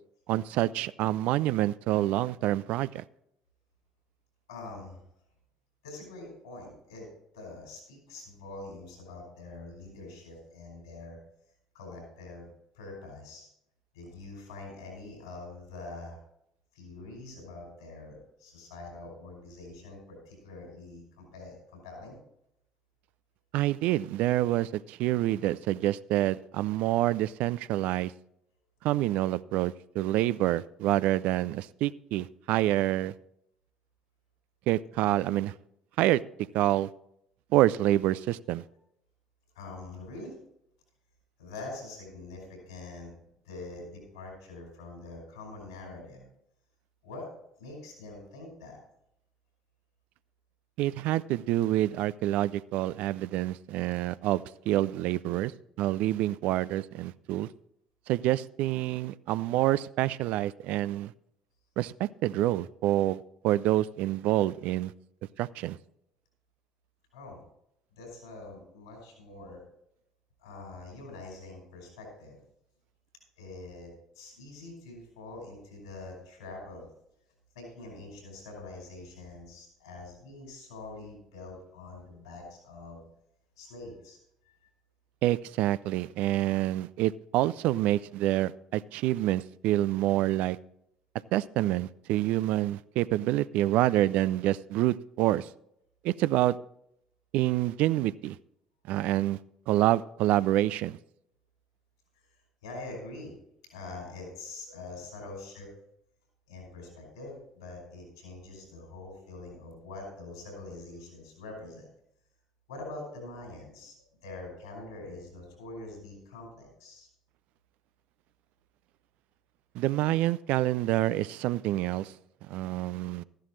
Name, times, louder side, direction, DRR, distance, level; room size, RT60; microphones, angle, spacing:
voice 1, 0.3-3.0 23.5-28.1 28.8-33.1 34.7-35.5 36.0-36.2 36.5-36.9 37.5-38.6 50.8-55.5 55.8-57.5 58.1-61.1 61.8-64.9 65.4-65.8 85.2-90.6 91.3-95.5 96.0-96.6 97.3-98.4 98.9-99.4 99.7-101.0 119.7-122.1 122.5-123.2, right 15 dB, 65° right, 18 dB, 0.3 m, -27 dB
voice 2, 4.5-5.0 5.8-7.1 7.3-11.2 11.7-13.5 13.9-16.2 16.7-22.2 39.5-40.3 41.4-43.1 43.5-46.3 47.0-47.3 47.6-48.8 67.1-67.4 68.0-69.6 70.4-72.4 73.4-76.9 77.5-83.1 83.6-84.2 84.4-84.7 102.2-102.3 102.6-103.3 103.6-105.7 106.5-111.9 112.7-114.0 114.2-117.1, left 2 dB, 80° left, 0 dB, 5.3 m, -44 dB
13.5 x 11.5 x 3.1 m, 0.76 s
figure-of-eight pair, 55°, 3 cm